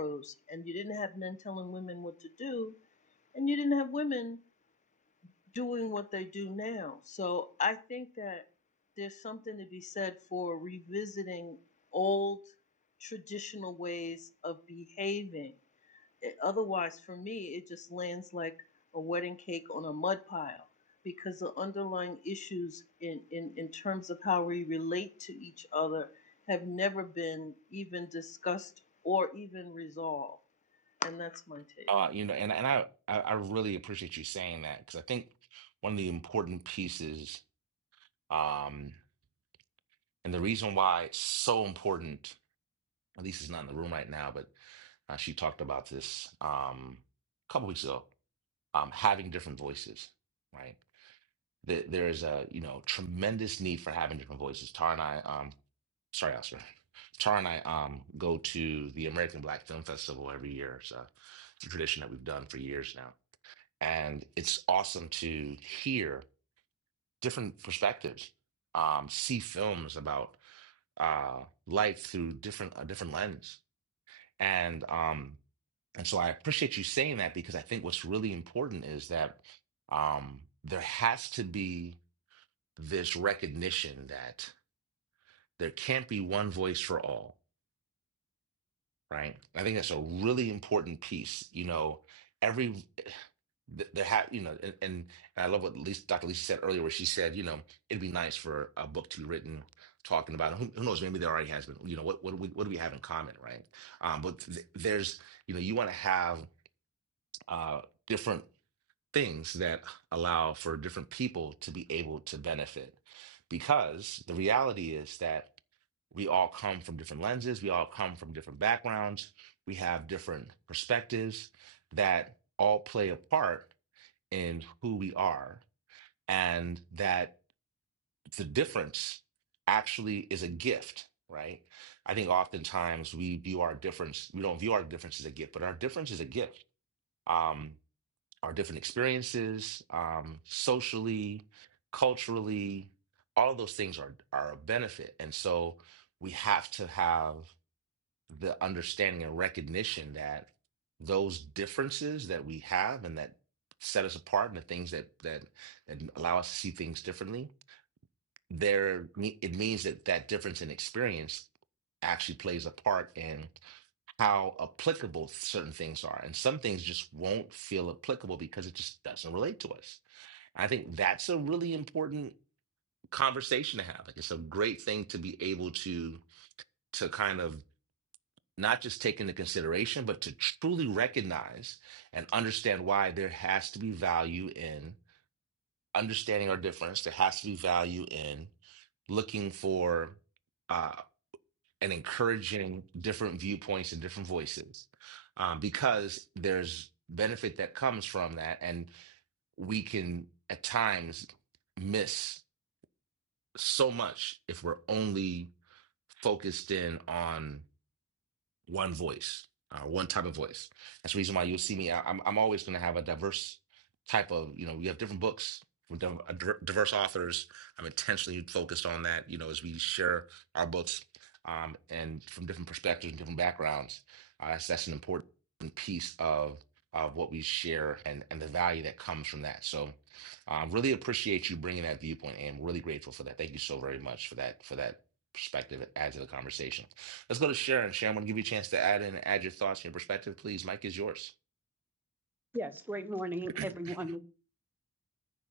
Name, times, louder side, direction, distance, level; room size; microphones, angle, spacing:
voice 1, 0.0-2.8 3.3-4.4 5.5-8.4 9.0-11.6 11.9-12.4 13.0-15.5 16.2-18.5 18.9-20.7 21.0-26.1 26.5-28.7 29.0-30.4 31.0-31.9, left 3 dB, 35° left, 1.0 m, -36 dB
voice 2, 31.9-35.2 35.5-37.4 38.3-38.9 40.2-42.3 43.2-47.0 47.5-48.0 48.7-50.1 50.5-50.7 51.0-51.1 51.7-55.5 56.1-63.1 63.4-63.5 63.8-66.2 67.2-68.3 68.7-70.7 71.0-73.6 74.1-75.3 75.9-79.6 79.9-81.9 82.8-84.5 85.6-87.3 89.1-93.3 93.7-97.6 97.9-106.5 107.5-108.4 109.1-115.5 116.1-122.3 122.6-123.6 124.0-125.6 125.9-127.3 128.3-129.2 129.7-136.6 137.3-137.8 138.4-141.7 141.9-142.9 143.4-147.4 148.3-150.4 151.0-153.3 153.8-157.8 158.5-161.4 162.0-163.8 164.2-172.3 173.1-176.5 176.9-177.6 178.6-184.9 185.9-190.1 190.7-191.1 191.8-199.1 199.6-201.3 201.8-202.4 203.5-205.5 206.2-207.6 208.7-209.5 209.7-213.6 214.1-215.6 215.9-225.2 225.6-226.6 226.9-235.0 235.3-241.3 243.6-244.0, right 7 dB, 80° right, 0.5 m, -33 dB
voice 3, 242.5-244.2, right 1 dB, 10° right, 1.1 m, -37 dB
9.8 x 6.8 x 8.3 m
head